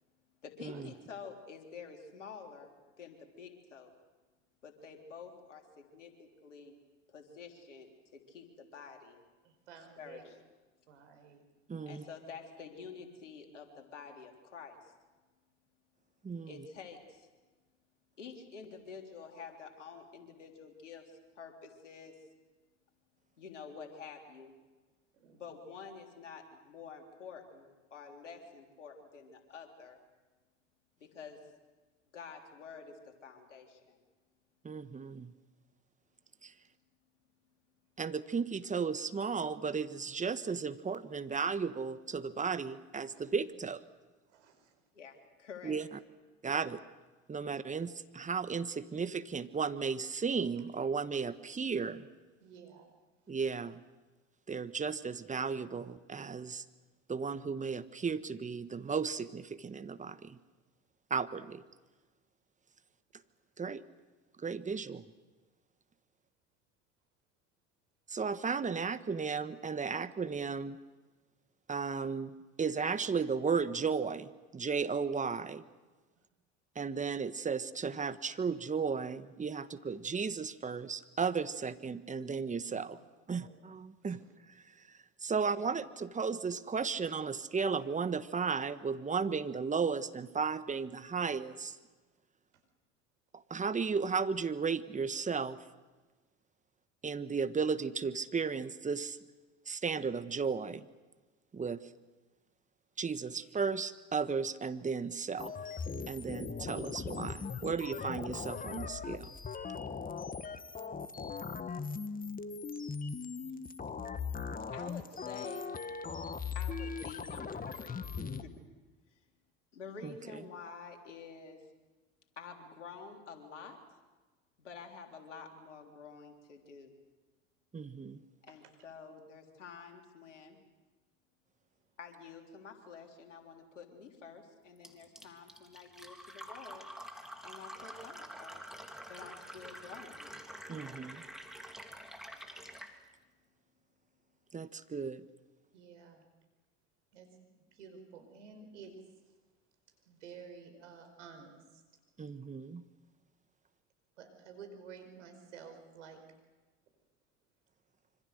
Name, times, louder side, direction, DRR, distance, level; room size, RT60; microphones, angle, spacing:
voice 1, 0.4-2.7 3.0-3.9 4.6-6.8 7.1-9.2 10.0-10.4 11.9-14.9 16.5-17.3 18.2-22.3 23.4-24.5 25.3-30.0 31.0-31.4 32.1-34.0 44.9-45.8 114.7-115.7 116.5-118.0 118.4-118.5 119.7-121.6 122.4-123.8 124.6-126.9 128.4-130.6 132.0-136.9 137.4-138.7 139.1-140.3, left 5 dB, 90° left, 3 dB, 3.7 m, -49 dB
voice 2, 9.4-10.2 10.9-11.4 25.1-25.4 43.1-43.2 44.3-44.8 52.4-52.9 82.7-82.8 83.3-83.6 84.0-84.2 85.4-85.5 112.0-112.1 128.5-128.6 145.7-146.2 147.1-149.1 150.1-151.8 154.2-156.2, right 6 dB, 80° right, 6 dB, 4.9 m, -52 dB
voice 3, 11.7-12.0 16.2-16.6 34.6-35.3 36.4-36.5 38.0-43.8 45.6-45.9 46.4-46.8 47.3-52.1 53.3-53.8 54.5-56.6 57.1-60.4 61.1-61.6 63.6-63.8 64.4-65.0 68.1-70.8 71.7-75.7 76.7-83.0 83.3-84.2 84.9-91.8 93.5-95.6 97.0-99.2 99.7-100.9 101.5-101.9 103.0-105.5 106.1-109.3 120.0-120.4 127.7-128.2 140.7-141.2 144.5-145.2 152.2-152.8, right 5 dB, 20° right, 12 dB, 1.4 m, -35 dB
sound 1, 105.4-118.4, left 5 dB, 25° left, 1.6 m, -39 dB
Fill (with liquid), 134.8-143.0, equal, ahead, 3.5 m, -48 dB
26.0 x 25.5 x 6.7 m, 1.2 s
hypercardioid pair, 75°, 35 cm